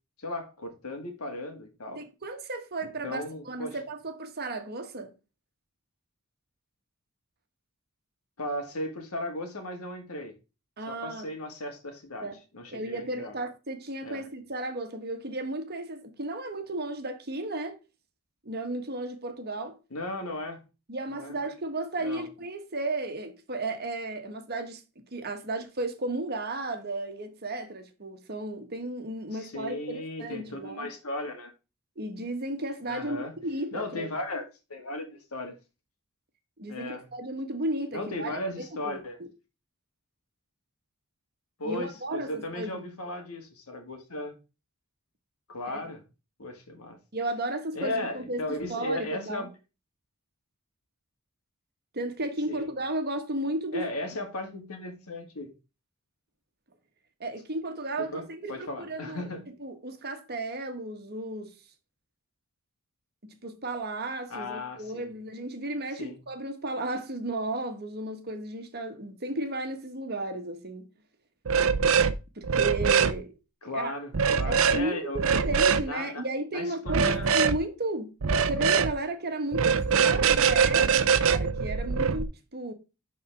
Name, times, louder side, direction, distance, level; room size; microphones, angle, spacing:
voice 1, 0.2-2.0 3.0-3.8 8.4-10.3 10.9-13.4 14.0-14.2 19.9-20.6 21.1-21.4 22.0-22.3 29.3-31.5 32.9-33.3 33.7-35.6 36.7-37.1 37.9-39.2 41.6-44.3 45.5-46.0 46.4-47.0 47.8-49.5 52.5-52.7 53.7-55.5 58.0-59.5 64.3-65.1 66.0-66.2 73.6-75.2 75.8-76.2 76.5-77.3, left 2 dB, 85° left, 2.0 m, -36 dB
voice 2, 2.0-5.1 10.8-11.3 12.2-12.4 12.7-17.8 18.4-19.8 20.9-24.8 25.1-30.9 32.0-34.1 36.6-39.0 41.6-42.8 45.7-45.8 47.1-48.4 48.7-49.5 51.9-53.9 57.2-59.3 59.6-61.5 63.4-70.9 72.3-73.3 73.7-73.9 74.4-78.1 78.5-82.7, right 2 dB, 45° right, 1.5 m, -34 dB
sound 1, 71.5-72.1 72.4-73.1 74.1-74.8 75.2-75.8 76.9-77.6 78.2-78.9 79.5-82.2, right 6 dB, 65° right, 0.6 m, -23 dB
11.0 x 4.4 x 3.6 m
head